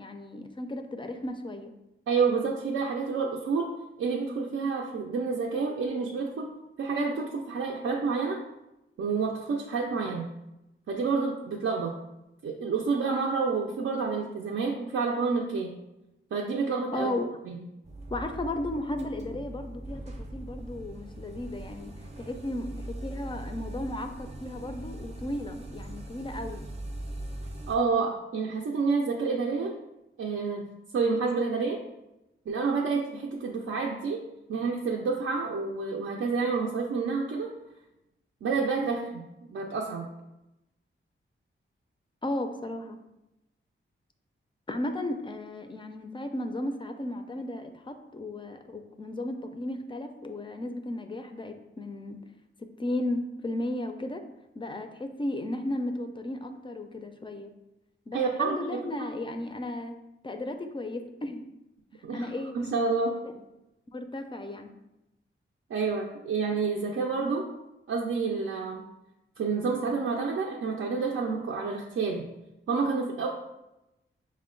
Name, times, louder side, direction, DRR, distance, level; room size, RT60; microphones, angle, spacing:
voice 1, 0.0-1.7 16.9-17.4 18.1-20.0 20.3-21.9 22.2-26.7 42.2-43.0 44.7-52.2 52.6-54.2 54.6-57.5 58.1-60.0 60.2-61.5 62.1-62.6 63.2-63.3 63.9-64.7, left 1 dB, 25° left, 7 dB, 0.3 m, -35 dB
voice 2, 2.1-3.7 4.0-6.5 6.8-8.4 9.0-10.3 10.9-11.9 12.4-15.8 16.3-17.1 17.5-17.6 27.7-29.7 30.2-30.7 30.9-31.8 32.5-34.2 34.5-37.5 38.4-39.2 39.5-40.1 58.1-59.1 62.0-62.3 62.5-63.2 65.7-67.5 67.9-68.9 69.4-72.2 72.7-73.3, right 4 dB, 75° right, 0 dB, 0.5 m, -29 dB
sound 1, 17.8-27.8, right 1 dB, 30° right, 0.5 m, -40 dB
5.5 x 2.1 x 3.7 m, 0.93 s
wide cardioid pair, 125°, 21 cm